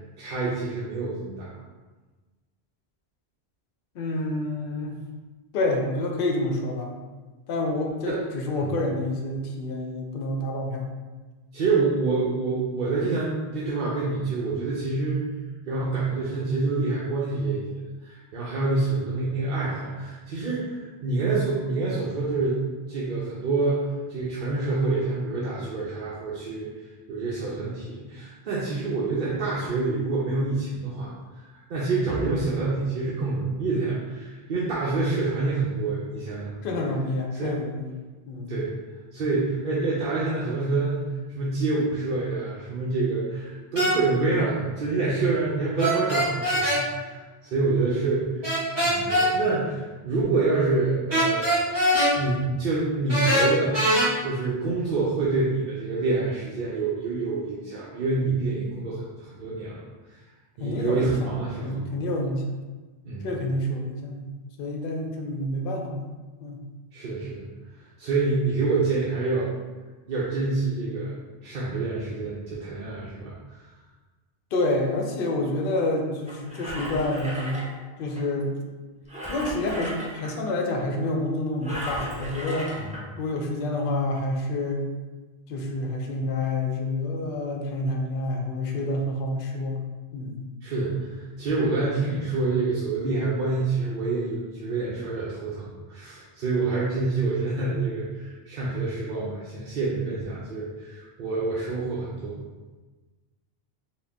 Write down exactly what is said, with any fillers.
差异其实没有这么大。嗯，对，我觉得可以这么说吧，但我这但只是我个人的一些体验，也不能打保票。其实我我我我在这段这对话跟你去，我觉得其实让我感觉最深，其实就是利害关系这一点，然后还有你所说的那那个爱好。其实你刚才所你刚才所说，就是这个很多这个成人社会里，他们比如说打剧本杀或者去有这些小团体，但其实我觉得在大学里，如果没有疫情的话，那其实找这种小团体其实是更容易的呀，因为大学的社团也很多，你想想。这很容易啊，这所以很容易。嗯。对，所以哎哎，大家现在很多团，什么街舞社呀，什么这个都各种各样，就你在社上你还不太好找呢。所以我觉得是，嗯，那如果要是呃，你就你觉得就是工作会对你的这个恋爱时间有有有影响，因为你毕竟已经工作很很多年了，肯定你应该也很忙有影响，了是吧？肯定肯定有影响，这嗯，肯定是有影响的，所以但是这没办法嘛。嗯。是的，是的。所以你你给我建议还是要要珍惜这个上学这段时间，就谈恋爱是吧？对，而且我觉得就是这是一段，就是这段时间还是还相对来讲还是没有工作那么忙吧。我觉得嗯如果有时间的话，还是就是还是应该这个谈一谈恋爱，我觉得是一段很好的时光。嗯。是的，其实我刚才听你说这个所谓利害关系，其实我也有就有点稍微有点头疼，所以我还是珍惜我现在的这个上学的时光吧。行，谢谢你分享，就是我我收获很多。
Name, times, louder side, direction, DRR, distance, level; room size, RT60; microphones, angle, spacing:
voice 1, 0.2-1.5 8.1-8.2 8.6-8.8 11.5-15.2 15.7-17.8 18.0-22.6 22.9-26.7 27.1-31.1 31.5-36.6 37.3-37.5 38.5-38.7 39.1-41.1 41.4-48.4 48.7-51.6 52.1-59.8 60.6-61.8 63.1-63.3 66.9-67.5 68.0-69.5 70.1-71.2 71.4-73.7 82.8-82.9 90.6-102.4, right 3 dB, 55° right, -6 dB, 0.6 m, -27 dB
voice 2, 3.9-5.0 5.5-7.0 7.5-11.0 36.6-37.9 38.3-38.6 60.6-61.3 61.6-62.6 63.2-64.3 64.6-66.1 66.4-66.6 74.5-77.6 78.0-78.5 79.3-82.7 83.2-84.8 85.5-90.5, left 2 dB, 60° left, 2 dB, 0.7 m, -28 dB
sound 1, 43.7-43.9 45.8-46.8 48.4-49.3 51.1-52.1 53.1-54.1, equal, 40° right, 1.6 m, -22 dB
Engine, 76.3-78.2 79.1-80.3 81.6-83.0 83.7-83.8, equal, 10° right, 0.6 m, -35 dB
3.9 x 2.1 x 3.4 m, 1.3 s
omnidirectional pair, 1.1 m